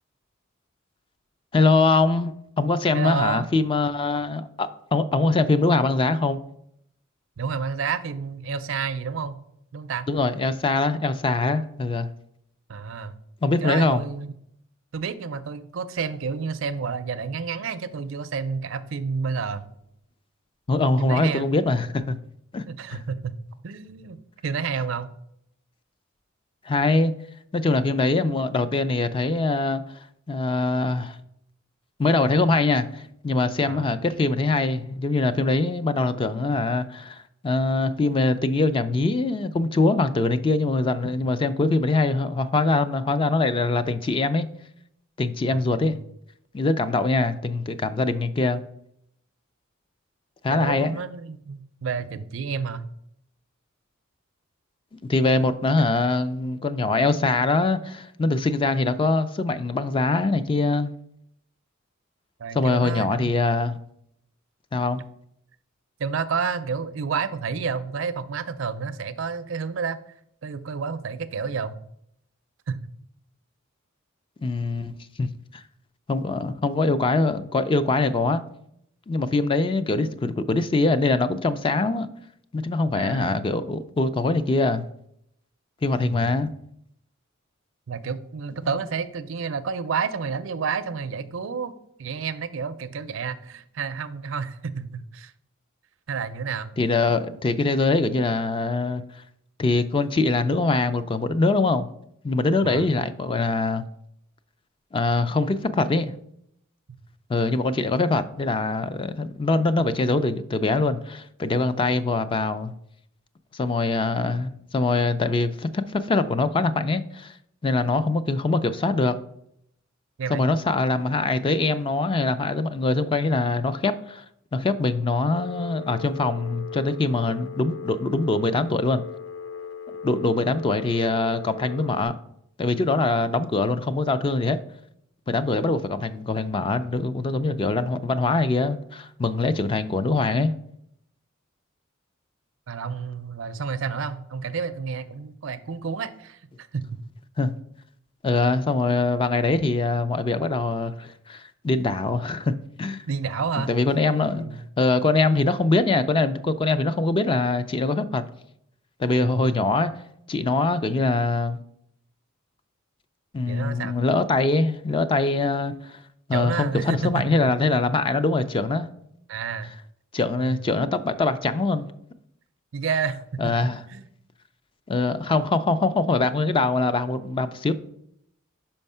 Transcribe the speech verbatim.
Hello ông, ông có xem đó hả Hello, phim ờ, ờ, ông ông có xem phim Nữ Hoàng Băng Giá không? đúng rồi, băng giá phim Elsa gì đúng không? Đúng không ta? Đúng rồi, Elsa đó, Elsa á. Ừ. Ừ. À, Ông biết phim cái đó đấy thì tôi không? tôi biết, nhưng mà tôi có xem kiểu như xem gọi là giai đoạn ngắn ngắn ấy, chứ tôi chưa có xem cả phim bây giờ. Ông ông Phim không đấy nói thì hay tôi không? cũng biết mà. Phim đấy hay không không? Hay, nói chung là phim đấy mùa đầu tiên thì thấy ờ, ờ, mới đầu thấy không hay nha, nhưng mà xem À, hả kết phim thì thấy hay. Giống như là phim đấy ban đầu là tưởng hả ờ, phim về tình yêu nhảm nhí công chúa hoàng tử này kia, nhưng mà dần nhưng mà xem cuối phim thì thấy hay, hóa, hóa ra hóa ra nó lại là, là tình chị em ấy, tình chị em ruột ấy, nghĩ rất cảm động nha, tình cái cảm gia đình này kia khá là hay kiểu ấy. nó về tình chị em hả? Thì về một nó hả con nhỏ Elsa đó, nó được sinh ra thì nó có sức mạnh băng giá này kia, Rồi xong rồi kiểu hồi nó nhỏ thì ờ, sao không. trong đó có kiểu yêu quái phù thủy gì không? Tôi thấy format thường thường nó sẽ có cái hướng đó đó. Có yêu, có yêu quái phù thủy cái kiểu gì không? Ừm, không có không có yêu quái, có yêu quái này có, nhưng mà phim đấy kiểu Dis- của, của, của Disney ấy, nên là nó cũng trong sáng á. Nó chứ nó không phải hả À, kiểu u tối này kia, phim hoạt hình mà. là kiểu tôi tưởng nó sẽ kiểu như là có yêu quái xong rồi đánh yêu quái xong rồi giải cứu vậy em, đấy kiểu kiểu kiểu vậy à, hay không thôi? Hay là như thế nào? Thì là, thì cái thế giới đấy kiểu như là thì con chị là nữ hoàng một của một đất nước đúng không, nhưng mà đất nước đấy À, thì lại gọi là ờ, không thích phép thuật ấy. Ừ, nhưng mà con chị lại có phép thuật nên là nó nó, nó phải che giấu từ từ bé luôn, phải đeo găng tay vào vào xong rồi ờ, xong rồi tại vì phép, phép, phép, phép thuật của nó quá là mạnh ấy, nên là nó không có kiểm- không có kiểm soát được. nghe Xong vậy. rồi nó sợ làm hại tới em nó hay làm hại tới mọi người xung quanh, nên là nó khép nó khép mình nó ở trong phòng cho tới khi mà đúng đúng, đúng đủ mười tám tuổi luôn. Đủ đủ mười tám tuổi thì ờ, cổng thành mới mở, tại vì trước đó là đóng cửa luôn, không có giao thương gì hết. mười tám tuổi thì bắt buộc phải cổng thành cổng thành mở, cũng giống như là kiểu văn hóa, văn hóa này kia, mừng lễ trưởng thành của nữ hoàng ấy. Và là ông rồi xong rồi sao nữa không, ông kể tiếp đi, tôi nghe cũng có vẻ cuốn cuốn ấy. Ừ, xong rồi vào ngày đấy thì ờ, mọi việc bắt đầu điên đảo. Điên đảo hả? Tại vì con em nó ờ, con em thì nó không biết nha, con em con, con em thì nó không có biết là chị nó có phép thuật. Tại vì hồi, hồi nhỏ ấy, chị nó kiểu như là Vậy nó ừm, sao? lỡ tay ấy, lỡ tay ờ, Trưởng ờ, nó. không kiểm soát được sức mạnh, thế là thế là làm hại nó, đúng rồi, trưởng nó. À, Trưởng trưởng nó tóc bạc tóc bạc trắng luôn. gì ghê. Ờ, ờ, không không không không không không phải bạc nguyên cái đầu, mà là bạc một bạc một xíu.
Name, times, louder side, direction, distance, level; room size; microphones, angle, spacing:
voice 1, 1.5-6.4 10.1-12.1 13.4-14.0 20.7-22.2 22.5-22.6 22.9-23.0 26.7-27.1 27.5-29.8 30.3-31.2 32.0-44.5 45.2-46.0 46.5-48.6 50.4-50.9 55.1-60.9 62.5-63.7 64.7-65.0 74.4-74.9 75.2-75.3 76.1-78.4 79.1-82.1 82.5-84.8 85.8-86.5 96.8-99.0 99.6-101.9 102.2-103.8 104.9-106.1 107.3-112.7 113.5-117.3 117.6-119.2 120.3-124.2 124.5-129.0 130.0-132.2 132.6-134.6 135.3-140.5 147.4-147.5 148.2-153.0 153.6-154.5 154.8-158.2 159.0-159.9 160.3-161.6 163.3-165.9 166.3-168.9 170.1-171.9 173.4-173.8 174.9-177.7, left 3 dB, 25° left, 0.3 m, -23 dB
voice 2, 2.9-3.5 7.4-9.4 9.7-10.1 12.7-13.1 13.6-14.3 14.9-19.6 21.0-21.5 22.7-23.3 23.6-24.2 24.4-25.1 33.6-33.9 45.5-45.6 45.9-46.0 50.5-52.9 55.8-55.9 62.4-63.3 66.0-70.0 70.4-71.8 72.7-72.8 83.0-83.4 86.0-86.4 87.9-91.7 92.0-95.3 96.1-96.7 102.6-102.9 120.2-120.4 142.7-147.0 153.1-153.7 154.4-154.6 159.2-159.4 163.5-164.0 166.3-167.6 169.3-169.7 170.3-170.6 172.7-173.6 173.9-174.1, right 5 dB, 70° right, 0.5 m, -30 dB
Telephone, 125.3-132.0, left 6 dB, 80° left, 0.7 m, -38 dB
5.4 x 4.5 x 5.4 m
head